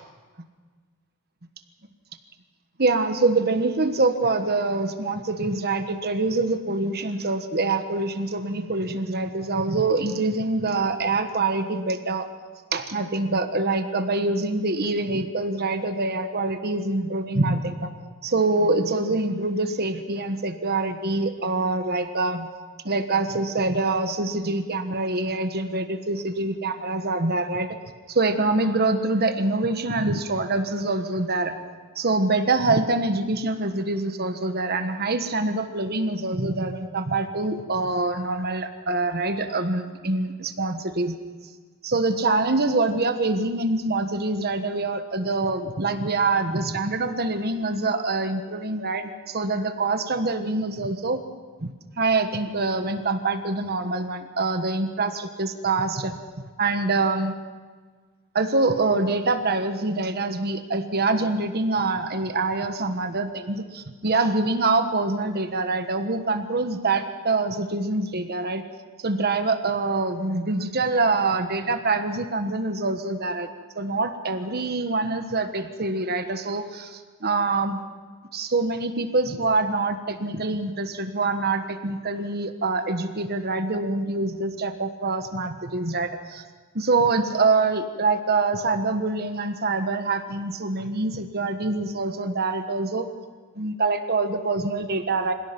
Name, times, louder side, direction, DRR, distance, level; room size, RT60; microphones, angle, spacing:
voice 1, 2.8-12.3 12.7-17.9 18.2-22.5 22.8-27.7 28.1-31.5 31.9-41.1 41.8-51.2 51.6-56.2 56.6-57.4 58.3-68.6 69.0-73.5 73.7-77.8 78.3-86.4 86.7-93.1 93.6-95.3, right 3 dB, 45° right, 8 dB, 1.4 m, -25 dB
26.5 x 17.0 x 6.1 m, 1.5 s
head